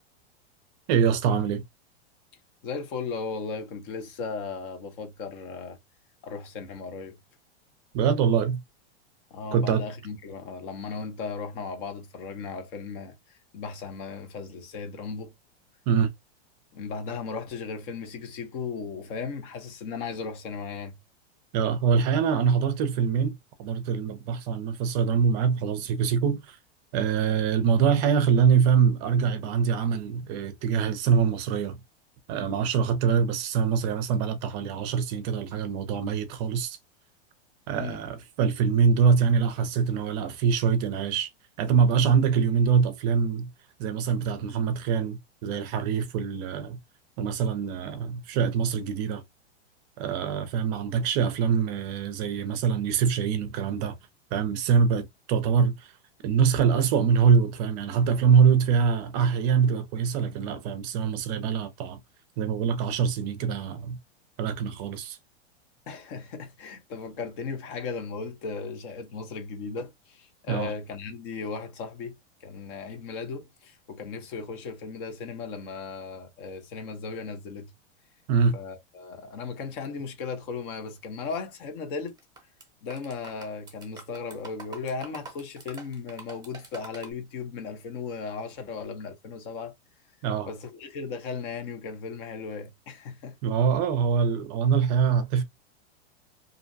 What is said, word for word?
ايه يا اسطى عامل ايه؟ زي الفل اه والله كنت لسه بفكر آه، اروح سينما قريب. بجد والله. اه كنت بعد هت... اخر مرة لما انا وانت رحنا مع بعض اتفرجنا على فيلم البحث عن منفذ للسيد رامبو. مم. من بعدها ما روحتش غير فيلم سيكو سيكو، وفاهم حاسس ان انا عايز اروح سينما يعني. يا هو الحقيقه انا انا حضرت الفيلمين، حضرت البحث عن منفذ صيد رامبو معاك، وحضرت سيكو سيكو. آه الموضوع الحقيقه خلاني فاهم ارجع يبقى عندي عمل آه تجاه السينما المصريه. آه ما اعرفش لو خدت بالك، بس السينما المصريه مثلا بقى لها بتاع حوالي عشر سنين كده ولا حاجه، الموضوع ميت خالص. مم. آه فالفيلمين دولت يعني لا، حسيت ان هو لا، في شويه انعاش. يعني انت ما بقاش عندك اليومين دولت افلام زي مثلا بتاعت محمد خان، زي الحريف وال ومثلا آه، في شقة مصر الجديدة. آه، فاهم، ما عندكش افلام آه، زي مثلا يوسف شاهين والكلام ده. فاهم، السينما بقت تعتبر النسخة الأسوأ من هوليوود. فاهم يعني، حتى أفلام هوليوود فيها أحيانا بتبقى كويسة، لكن لا، فاهم السينما المصرية بقى لها بتاع زي ما بقول لك عشر سنين كده، راكنة خالص. انت فكرتني في حاجة لما قلت شقة مصر الجديدة. اه. آه، كان عندي واحد صاحبي كان عيد ميلاده، وكان نفسه يخش الفيلم ده سينما لما آه، سينما الزاوية نزلته. امم. فانا ما كانش عندي مشكله ادخله معايا، بس كان معانا واحد صاحبنا تالت. ده ما كان مستغرب قوي، بيقول له يا عم هتخش فيلم موجود في على اليوتيوب من ألفين وعشرة ولا من ألفين وسبعة؟ اه. بس في الاخر دخلنا يعني، وكان فيلم حلو يعني. ما هو اه هو ال- هو أنا الحقيقة هتفق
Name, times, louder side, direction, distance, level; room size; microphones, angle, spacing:
voice 1, 0.9-1.6 7.9-8.6 9.5-9.8 15.9-16.1 21.5-26.6 26.9-31.8 32.3-36.8 37.7-41.3 41.6-43.5 43.8-46.8 47.2-49.2 50.0-54.0 54.3-55.9 56.2-62.0 62.4-64.0 64.4-65.2 70.5-70.7 78.3-78.5 90.2-90.5 93.4-95.4, right 6 dB, 40° right, 0.5 m, -24 dB
voice 2, 2.6-5.8 6.2-7.2 9.3-15.3 16.7-20.9 37.7-38.0 65.9-72.2 72.4-77.7 78.5-82.2 82.8-89.7 90.5-93.4, left 5 dB, 50° left, 0.9 m, -36 dB
sound 1, 82.2-82.6 82.9-87.1, right 4 dB, 10° right, 0.9 m, -45 dB
2.5 x 2.1 x 2.6 m
supercardioid pair, 135°, 33 cm